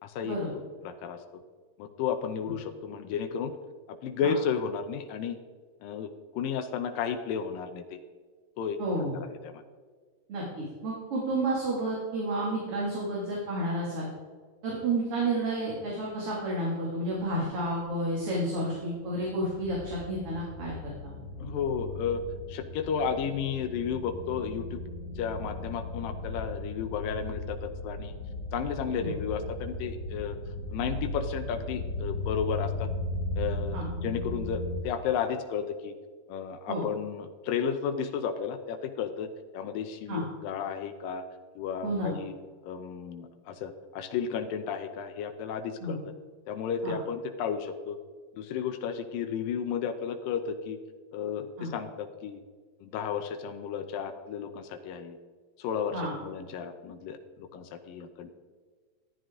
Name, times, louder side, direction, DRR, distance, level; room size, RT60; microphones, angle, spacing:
voice 1, 0.0-1.2 1.8-3.5 4.0-5.4 5.8-6.1 6.4-8.0 8.6-9.6 21.4-22.2 22.5-24.8 25.2-28.1 28.5-30.4 30.7-32.9 33.4-35.9 36.3-41.2 41.6-42.3 42.6-46.0 46.5-48.0 48.4-50.8 51.1-52.4 52.8-55.2 55.6-58.3, left 7 dB, 90° left, 7 dB, 2.5 m, -33 dB
voice 2, 8.8-9.1 10.3-14.1 14.6-20.7 21.4-21.5 29.0-29.1 33.7-33.9 36.7-36.8 40.1-40.2 41.8-42.1 45.8-46.0 46.8-46.9 51.6-51.7 55.9-56.1, right 1 dB, 45° right, -4 dB, 3.2 m, -31 dB
sound 1, 17.1-34.8, left 2 dB, 45° left, 2.6 m, -37 dB
13.5 x 12.5 x 3.8 m, 1.5 s
omnidirectional pair, 3.9 m